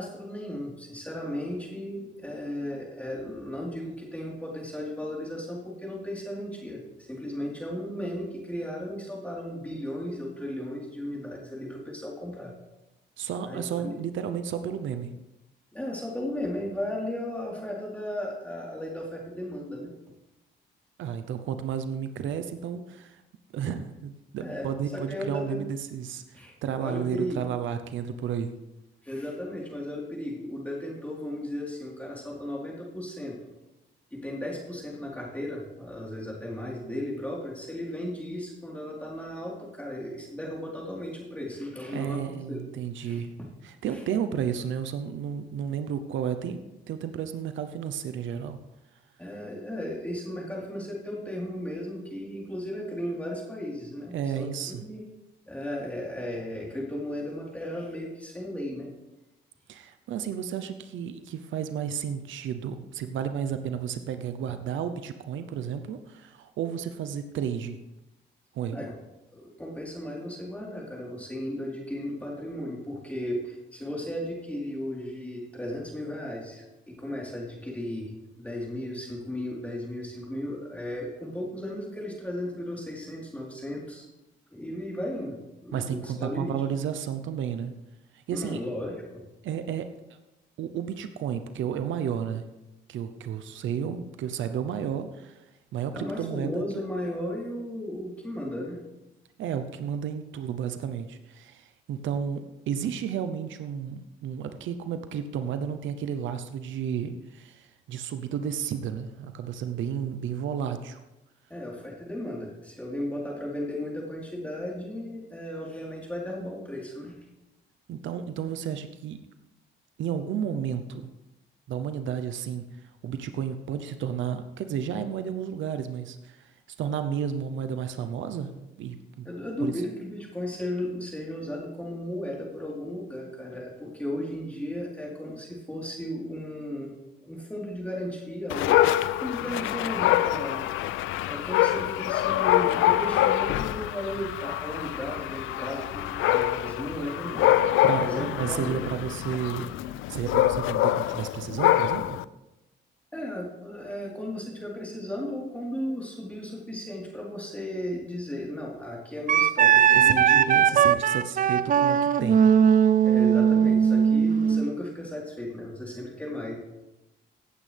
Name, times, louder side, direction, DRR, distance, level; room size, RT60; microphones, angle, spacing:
voice 1, 0.0-12.5 13.4-14.0 15.7-19.9 24.4-25.7 26.3-26.5 26.8-27.4 29.0-33.4 34.1-42.6 43.0-43.5 43.9-44.0 49.2-55.0 55.5-58.9 68.7-68.9 69.3-84.0 84.5-86.5 88.3-89.2 95.9-98.8 111.5-117.2 129.2-136.9 137.2-141.0 141.3-148.8 153.1-161.0 163.0-166.6, left 1 dB, 5° left, -4 dB, 4.0 m, -35 dB
voice 2, 13.2-15.1 21.0-23.2 23.5-28.5 41.9-43.3 43.6-46.6 46.9-48.6 54.1-54.8 59.7-67.8 68.5-68.8 85.7-87.7 88.1-88.6 89.4-89.9 90.6-92.4 92.9-95.5 95.7-96.6 99.4-111.0 117.9-119.2 120.0-121.1 121.7-129.3 129.6-129.7 147.8-152.2 160.0-162.4, right 8 dB, 75° right, 9 dB, 0.8 m, -32 dB
Dog, 138.5-152.2, left 14 dB, 85° left, 0.4 m, -25 dB
Wind instrument woodwind instrument, 159.3-164.7, right 8 dB, 45° right, 0.5 m, -19 dB
16.5 x 8.4 x 3.5 m, 0.97 s
cardioid pair, 90°, 20 cm